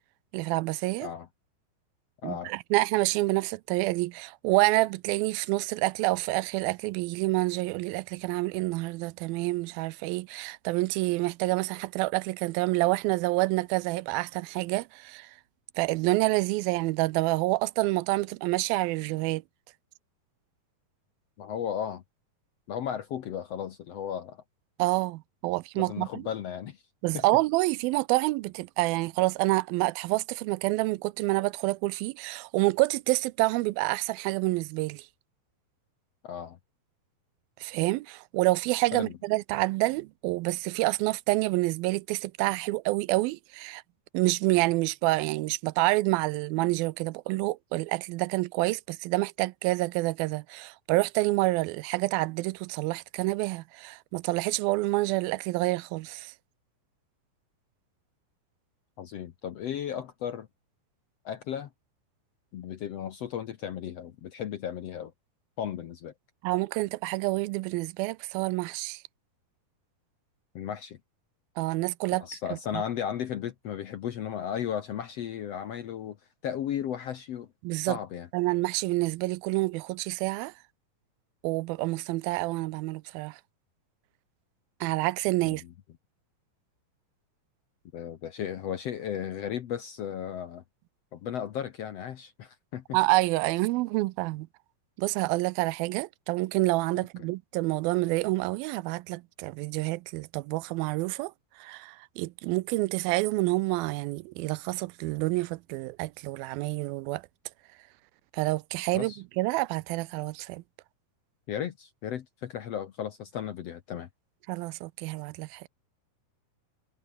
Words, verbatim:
اللي في العباسية. اه. اه. احنا احنا ماشيين بنفس الطريقة دي. وانا بتلاقيني في نص الاكل او في اخر الاكل بيجي لي مانجر يقول لي الاكل كان عامل ايه النهارده، تمام مش عارفه ايه. طب انتي محتاجه مثلا حتى لو الاكل كان تمام، لو احنا زودنا كذا هيبقى احسن حاجه. فالدنيا لذيذه يعني. ده ده هو اصلا المطاعم بتبقى ماشيه على الريفيوهات. ما هو اه ما هم عرفوكي بقى خلاص، اللي هو اه هو في لازم ناخد مطاعم. بالنا يعني. بس اه والله في مطاعم بتبقى يعني خلاص انا ما اتحفظت في المكان ده من كتر ما انا بدخل اكل فيه، ومن كتر التيست بتاعهم بيبقى احسن حاجه بالنسبه لي. اه. فاهم. ولو في حاجة حلو. محتاجة تتعدل وبس، في أصناف تانية بالنسبة لي التيست بتاعها حلو قوي قوي، مش يعني مش ب يعني مش بتعارض مع المانجر وكده، بقول له الأكل ده كان كويس بس ده محتاج كذا كذا كذا. بروح تاني مرة الحاجة اتعدلت واتصلحت كان بها، ما اتصلحتش بقول للمانجر الأكل اتغير خالص. عظيم. طب ايه اكتر اكله بتبقى مبسوطه وانت بتعمليها وبتحبي تعمليها قوي، فن بالنسبه لك؟ أو ممكن تبقى حاجة ويرد بالنسبة لك بس هو المحشي. المحشي. اه الناس كلها اصل أصل انا بتحبه. عندي عندي في البيت ما بيحبوش ان هم، ايوه عشان محشي عمايله تقوير وحشي بالظبط. صعب يعني. أنا المحشي بالنسبة لي كله ما بياخدش ساعة، وببقى مستمتعة أوي وأنا بعمله بصراحة، على عكس الناس. مم. ده ده شيء، هو شيء آه، غريب، بس آه، ربنا يقدرك يعني، عاش. اه ايوه ايوه فاهمه. بص هقول لك على حاجه، انت ممكن لو عندك في اوكي. البيت الموضوع مضايقهم قوي هبعت لك فيديوهات لطباخه معروفه، يت- ممكن تساعدهم ان هم يعني يلخصوا الدنيا في الاكل والعمايل والوقت. فلو ك- حابب خلاص. كده ابعتها لك على الواتساب. يا ريت يا ريت، فكره حلوه قوي. خلاص هستنى الفيديوهات. تمام. خلاص اوكي هبعت لك حاجه.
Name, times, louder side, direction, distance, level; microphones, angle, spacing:
voice 1, 0.3-1.1 2.2-15.3 15.8-19.4 24.8-26.3 27.0-35.1 37.6-43.8 44.1-56.3 66.4-69.0 71.6-72.2 72.5-72.8 77.6-78.0 78.3-80.5 81.4-83.4 84.8-85.6 92.9-94.5 95.0-101.3 101.6-107.2 108.3-110.6 114.5-115.7, right 21 dB, 85° right, 2.4 m, -28 dB
voice 2, 2.2-2.5 21.4-22.0 22.7-24.4 25.8-26.8 27.1-27.2 36.2-36.6 38.9-39.1 59.0-60.5 61.2-61.7 62.5-65.1 65.6-66.1 70.5-71.0 72.2-76.2 76.4-77.5 77.9-78.3 85.5-85.6 87.9-90.6 91.1-93.0 96.9-97.1 108.9-109.2 111.5-114.1, left 9 dB, 65° left, 1.6 m, -35 dB
omnidirectional pair, 4.2 m